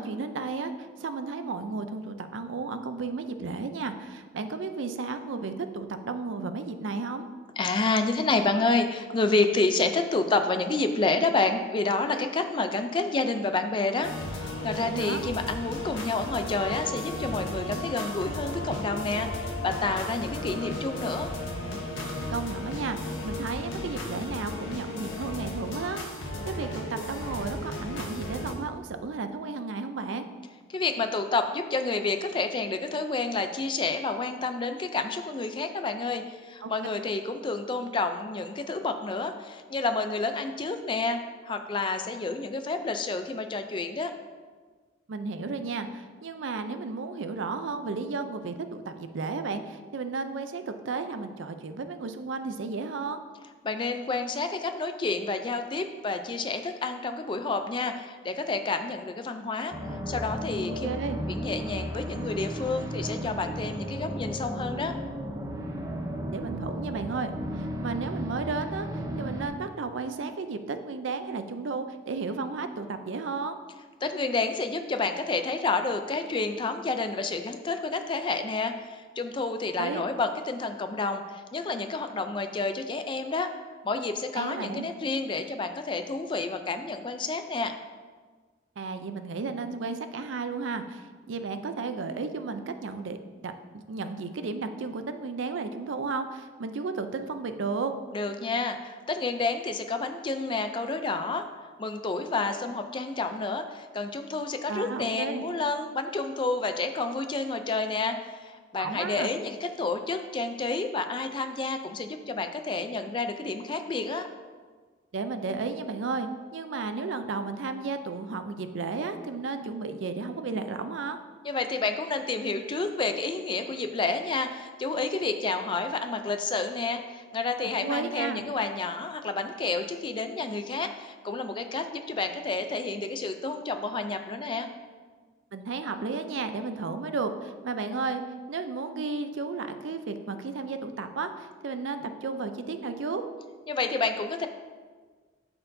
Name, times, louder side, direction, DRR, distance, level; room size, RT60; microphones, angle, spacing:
voice 1, 0.0-7.3 14.8-15.2 22.0-30.3 36.6-36.7 45.1-53.2 60.8-61.2 66.3-73.6 79.8-80.1 84.4-84.9 88.8-93.5 93.9-97.9 104.7-105.4 108.8-109.3 115.1-121.2 127.8-128.5 135.5-138.2 138.5-143.2, right 4 dB, 85° right, 9 dB, 0.5 m, -33 dB
voice 2, 7.6-21.3 30.7-44.1 53.6-59.7 60.1-60.9 61.3-64.9 74.0-83.5 83.8-87.7 98.1-101.5 101.8-114.3 121.4-134.7 143.7-144.5, left 3 dB, 25° left, 8 dB, 0.4 m, -29 dB
sound 1, 14.0-28.5, left 1 dB, 90° left, 1.0 m, -35 dB
sound 2, 59.7-69.5, equal, 20° right, 0.6 m, -34 dB
11.5 x 4.4 x 2.6 m, 1.5 s
head